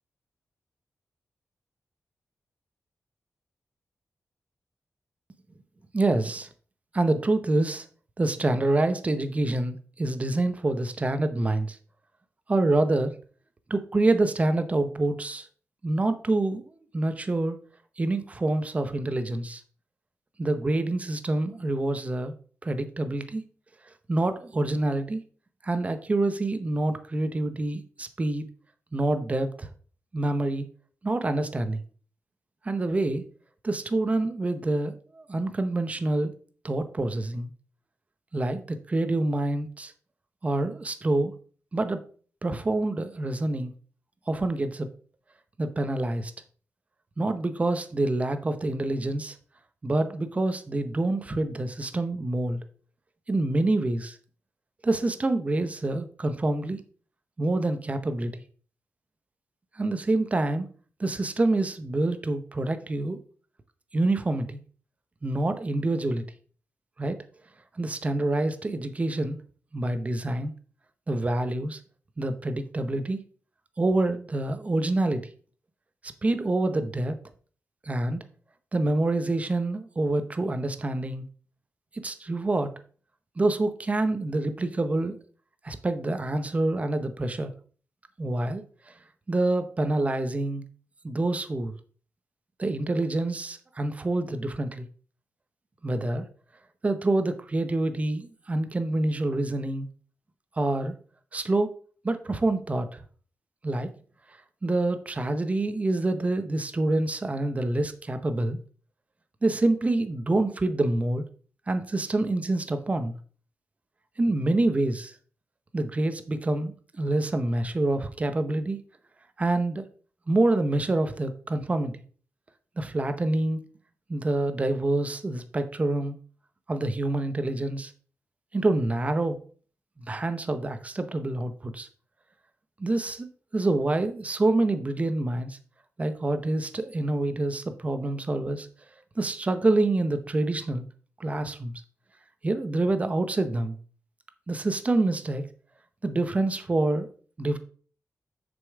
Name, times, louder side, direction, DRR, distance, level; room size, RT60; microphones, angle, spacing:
voice 1, 5.9-6.5 6.9-7.9 8.2-11.8 12.5-13.1 13.7-15.5 15.8-17.6 18.0-19.6 20.4-22.3 22.6-23.4 24.1-25.2 25.6-28.4 28.9-29.7 30.1-30.7 31.0-31.8 32.6-33.3 33.6-36.4 36.6-37.5 38.3-39.9 40.4-41.4 41.7-42.1 42.4-43.7 44.3-44.9 45.6-46.3 47.2-49.4 49.8-52.6 53.3-54.2 54.8-56.8 57.4-58.4 59.7-60.7 61.0-63.2 63.9-64.6 65.2-66.2 67.0-67.2 67.8-69.4 69.7-70.5 71.1-71.8 72.2-73.2 73.8-75.3 76.2-77.2 77.8-78.3 78.7-81.3 82.0-82.7 83.4-85.2 85.6-87.5 88.2-88.9 89.3-90.6 91.0-91.7 92.6-94.8 95.8-96.3 96.8-99.9 100.6-101.0 101.3-101.7 102.0-103.0 103.6-103.9 104.6-108.6 109.4-111.2 111.7-113.2 114.2-115.2 115.7-118.8 119.4-119.8 120.3-122.0 122.8-123.6 124.1-126.1 126.7-127.9 128.5-129.4 130.0-131.9 132.8-135.6 136.0-138.7 139.2-140.9 141.2-141.7 142.4-143.8 144.5-145.5 146.0-147.1 147.4-147.6, right 2 dB, 25° right, 9 dB, 0.7 m, -26 dB
6.7 x 5.3 x 4.7 m, 0.43 s
wide cardioid pair, 160°, 5 cm